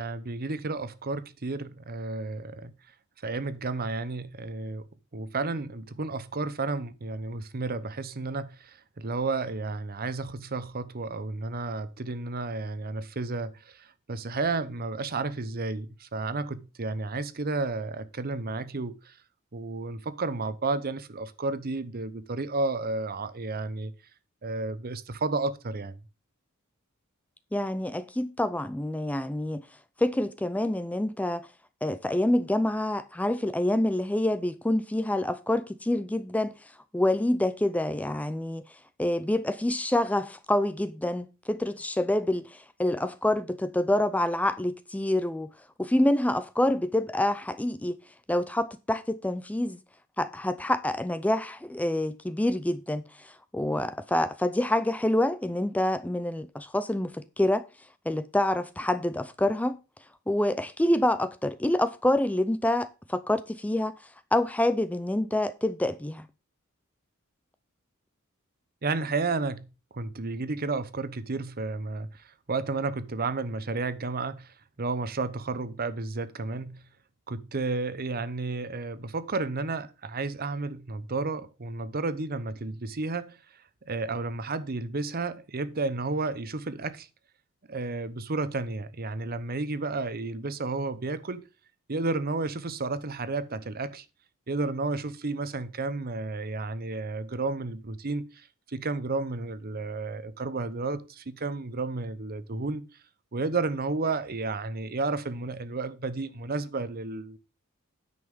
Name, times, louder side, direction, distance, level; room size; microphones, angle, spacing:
voice 1, 0.0-2.7 3.2-4.9 5.1-19.1 19.5-23.9 24.4-26.0 68.8-69.7 69.9-72.1 72.5-76.8 77.3-83.4 83.9-87.1 87.7-91.4 91.9-94.0 94.5-98.3 98.7-102.8 103.3-107.4, right 3 dB, 45° right, 0.9 m, -32 dB
voice 2, 27.5-29.7 30.0-31.5 31.8-36.5 36.9-38.7 39.0-45.5 45.8-48.0 48.3-49.8 50.2-57.6 58.1-59.8 60.3-63.9 64.3-66.3, left 1 dB, 5° left, 0.4 m, -27 dB
9.6 x 5.6 x 5.4 m
head